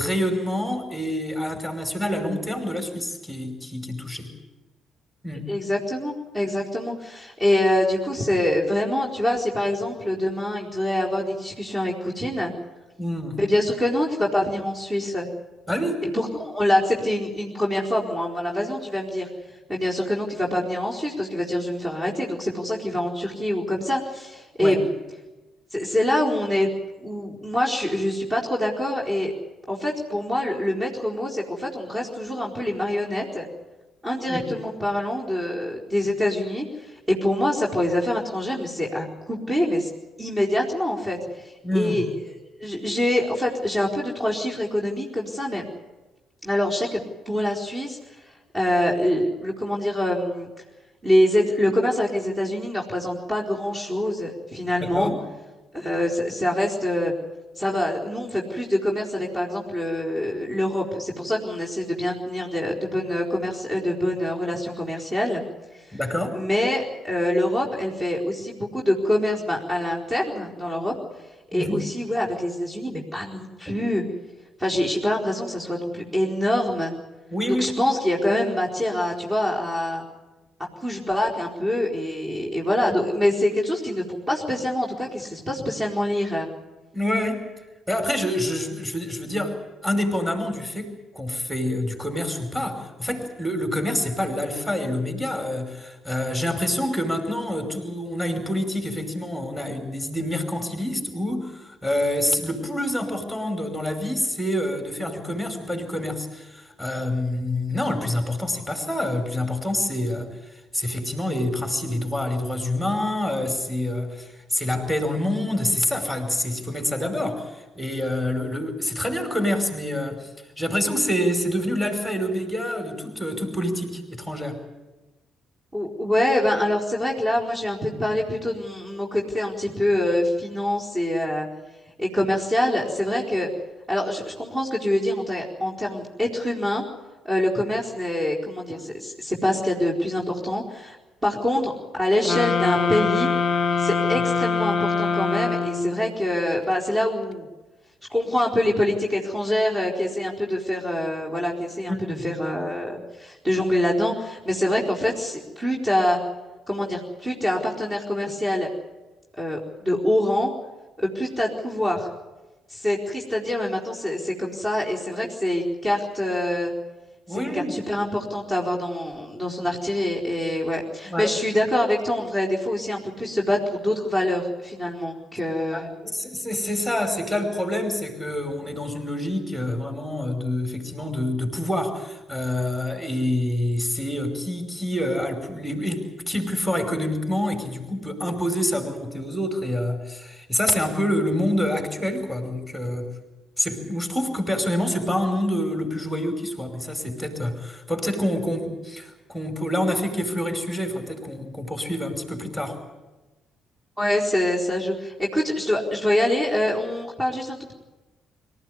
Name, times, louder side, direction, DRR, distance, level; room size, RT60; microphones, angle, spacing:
voice 1, 0.0-4.3 5.2-5.5 13.0-13.4 15.7-16.1 24.6-24.8 34.3-34.5 41.6-42.1 54.8-55.2 65.9-66.4 71.5-71.8 73.7-73.8 77.3-77.7 86.9-87.5 87.9-110.3 110.7-120.3 120.6-124.6 151.9-152.3 167.3-167.7 171.0-171.3 175.7-193.1 193.6-202.8, left 1 dB, 5° right, 4 dB, 5.4 m, -27 dB
voice 2, 5.5-12.5 13.4-15.3 16.1-19.3 19.7-24.8 25.7-26.7 27.0-29.3 29.7-33.5 34.0-39.9 40.2-42.1 42.6-45.7 46.4-47.0 47.3-48.0 48.5-50.5 51.0-55.1 55.7-57.1 57.6-65.5 65.7-66.0 66.3-70.9 71.5-74.0 74.6-76.9 77.6-80.0 80.8-86.5 125.7-131.5 132.0-133.5 133.9-136.8 137.2-141.0 141.2-143.3 143.8-147.5 148.1-151.9 152.2-156.2 156.7-158.7 159.4-160.5 161.0-162.1 162.7-166.7 167.3-175.9 204.0-207.7, left 1 dB, 20° right, -2 dB, 4.4 m, -25 dB
sound 1, 142.2-146.1, left 5 dB, 40° left, 0.9 m, -23 dB
25.5 x 15.0 x 9.8 m, 1.1 s
figure-of-eight pair, 45°, 0 cm